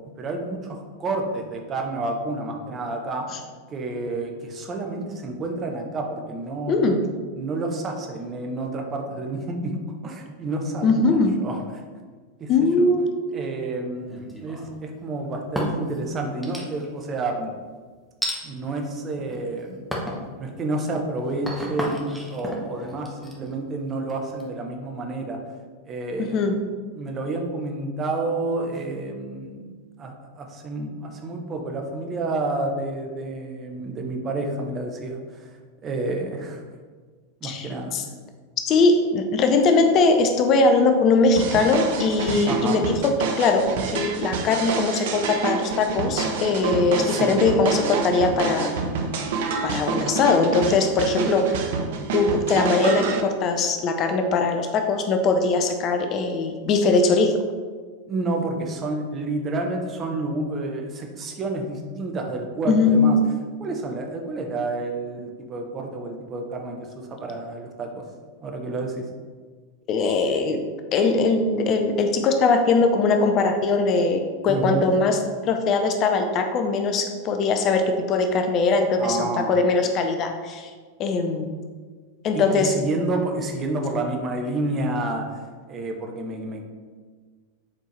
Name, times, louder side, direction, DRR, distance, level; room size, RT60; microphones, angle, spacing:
voice 1, 0.2-3.3 3.7-7.0 7.3-11.6 12.4-12.9 13.3-17.5 18.4-19.9 20.4-25.4 25.9-26.6 27.0-29.7 30.0-35.5 35.8-36.6 37.4-38.0 42.5-42.8 47.0-47.4 58.1-63.2 63.6-66.9 67.2-68.0 68.4-69.0 74.5-74.9 79.0-79.5 82.3-85.2 85.7-86.6, right 2 dB, 25° right, 2 dB, 0.9 m, -29 dB
voice 2, 6.7-7.1 10.8-11.4 12.5-13.1 26.2-26.7 37.4-38.0 38.7-43.7 43.9-48.7 49.6-51.6 52.1-57.3 62.7-63.2 69.9-80.7 81.0-81.6 82.2-82.7, left 3 dB, 35° left, 6 dB, 0.6 m, -21 dB
Indoor Beer Bottle Dishes Noises Various Miscellaneous, 14.1-14.8 15.3-16.0 16.4-17.0 18.2-18.4 19.1-19.5 19.9-20.3 20.7-24.4, equal, ahead, 1.1 m, -32 dB
sound 1, 41.4-53.2, right 4 dB, 55° right, 0.6 m, -27 dB
7.4 x 4.5 x 3.2 m, 1.5 s
figure-of-eight pair, 90°, 0 cm